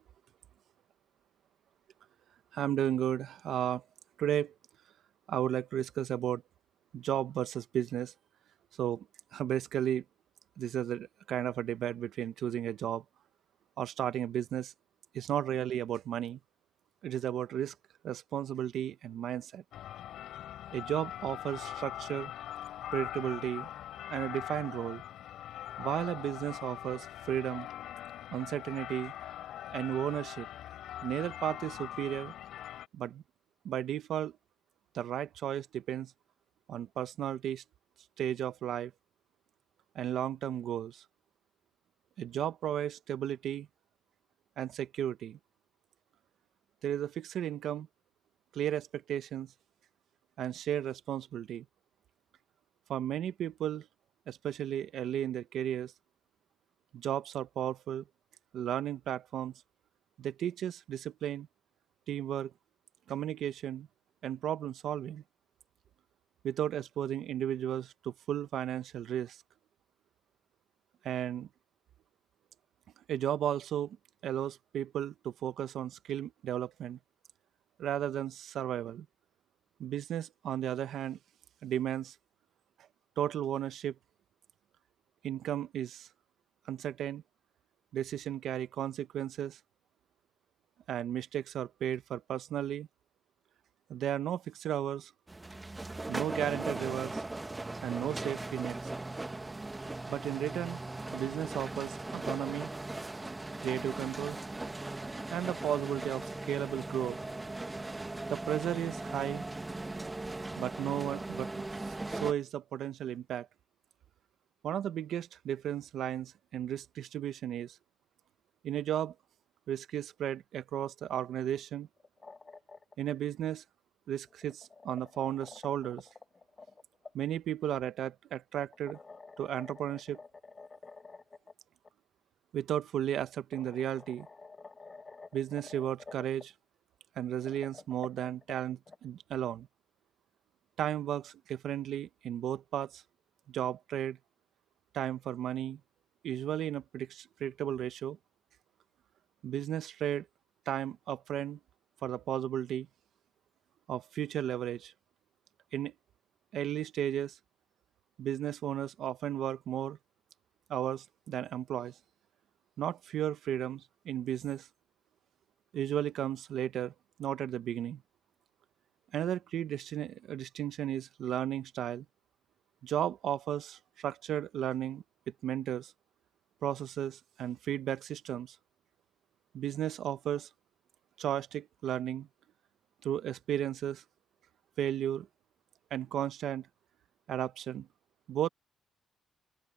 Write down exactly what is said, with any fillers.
I'm doing good. Uh, today, I would like to discuss about job versus business. So, basically, this is a kind of a debate between choosing a job or starting a business. It's not really about money. It is about risk, responsibility, and mindset. A job offers structure, predictability, and a defined role, while a business offers freedom, uncertainty, and ownership. Neither path is superior, but by default, the right choice depends on personality, st- stage of life, and long term goals. A job provides stability and security. There is a fixed income, clear expectations, and shared responsibility. For many people, especially early in their careers, jobs are powerful learning platforms. They teach us discipline, teamwork, communication, and problem solving without exposing individuals to full financial risk. And a job also allows people to focus on skill development rather than survival. Business, on the other hand, demands total ownership, income is uncertain, decisions carry consequences, and mistakes are paid for personally. There are no fixed hours, no guaranteed rewards, and no safety nets. But in return, business offers autonomy, creative control, and the possibility of scalable growth. The pressure is high, but no one, but so is the potential impact. One of the biggest difference lines in risk distribution is in a job, risk is spread across the organization. In a business, risk sits on the founder's shoulders. Many people are atta- attracted to entrepreneurship without fully accepting the reality. Business rewards courage and resilience more than talent alone. Time works differently in both paths. Job trade, time for money, usually in a predict- predictable ratio. Business trade, time upfront for the possibility of future leverage. In early stages, business owners often work more hours than employees. Not fewer freedoms in business usually comes later, not at the beginning. Another key distin- distinction is learning style. Job offers structured learning with mentors, processes, and feedback systems. Business offers joystick learning through experiences, failure, and constant adaptation. Both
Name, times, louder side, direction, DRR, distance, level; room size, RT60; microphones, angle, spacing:
voice 1, 2.5-3.8 4.2-4.5 5.3-6.4 6.9-8.1 8.8-9.1 9.3-10.0 10.6-13.0 13.8-14.7 15.1-16.4 17.0-17.7 18.0-19.6 20.7-22.3 22.9-23.7 24.1-25.0 25.8-27.7 28.3-29.1 29.7-30.5 31.0-32.3 32.9-33.2 33.6-34.3 34.9-36.1 36.7-37.6 38.2-38.9 39.9-41.0 42.2-43.7 44.6-45.4 46.8-47.9 48.5-49.5 50.4-51.6 52.9-53.9 54.3-55.9 56.9-58.0 58.5-59.5 60.2-61.5 62.1-62.5 63.1-63.9 64.2-65.2 66.4-69.4 71.0-71.5 73.1-74.0 74.2-77.0 77.8-79.1 79.8-81.2 81.6-82.1 83.2-83.9 85.2-86.1 86.7-87.2 87.9-89.6 90.9-92.9 93.9-95.1 96.1-97.2 97.8-98.8 100.1-100.8 101.1-102.7 103.6-104.4 105.3-107.2 108.3-109.4 110.6-111.5 111.9-113.5 114.6-117.8 118.6-119.1 119.7-121.9 123.0-123.6 124.1-126.1 127.1-129.0 129.4-130.2 132.5-134.3 135.3-136.5 137.2-139.7 140.8-143.0 143.5-144.2 144.9-145.8 146.2-148.2 149.4-150.2 150.7-151.6 152.0-152.9 153.9-154.9 155.7-155.9 156.5-157.4 158.2-160.0 160.7-161.9 162.8-164.7 165.7-166.9 167.2-168.0 169.1-172.0 172.8-175.0 175.4-175.9 176.6-178.6 179.5-180.5 181.2-182.3 183.0-184.0 184.8-185.3 185.9-186.7 187.3-187.9 188.3-188.5, right 10 dB, 75° right, 1.1 m, -34 dB
sound 1, 19.7-32.9, left 12 dB, 80° left, 4.9 m, -42 dB
sound 2, 95.3-112.3, right 2 dB, 15° right, 1.5 m, -39 dB
sound 3, 122.0-123.1 124.3-127.1 128.7-131.5 131.8-131.9 133.0-133.1 133.5-136.4 137.3-139.0, left 4 dB, 30° left, 6.3 m, -51 dB
open air
cardioid pair, 90°, 0 cm